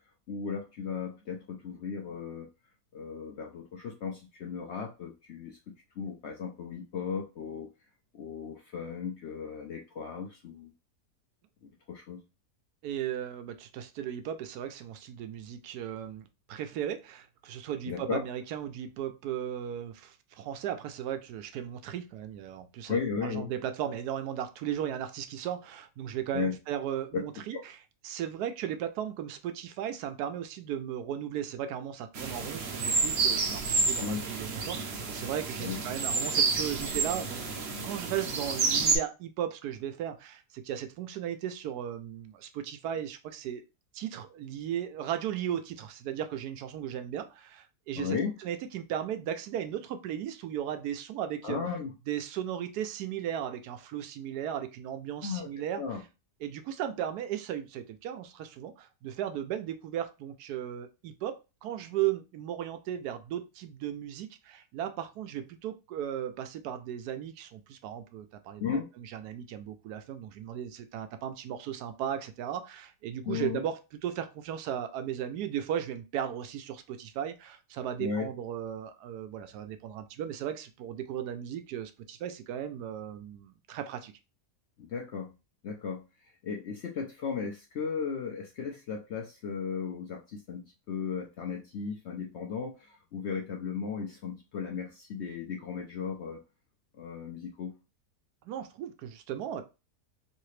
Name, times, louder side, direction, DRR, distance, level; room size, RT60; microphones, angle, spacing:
voice 1, 0.3-2.5 2.9-5.6 6.0-7.7 8.1-10.7 11.6-12.2 17.9-18.2 22.9-23.5 26.3-26.6 27.1-27.2 27.5-27.6 34.0-34.2 35.6-35.8 48.0-48.3 51.4-51.9 55.2-55.5 55.8-56.0 68.6-68.9 73.3-73.6 78.0-78.3 84.8-85.3 85.6-96.4 97.0-97.7, left 6 dB, 65° left, 1 dB, 0.7 m, -35 dB
voice 2, 12.8-27.8 28.0-37.4 37.8-43.6 43.9-51.6 52.1-55.8 56.4-61.4 61.6-68.6 69.0-84.1 98.4-99.6, right 10 dB, 80° right, 8 dB, 1.1 m, -36 dB
sound 1, 32.2-39.0, right 4 dB, 55° right, 0.8 m, -29 dB
3.3 x 2.8 x 3.1 m, 0.28 s
omnidirectional pair, 1.7 m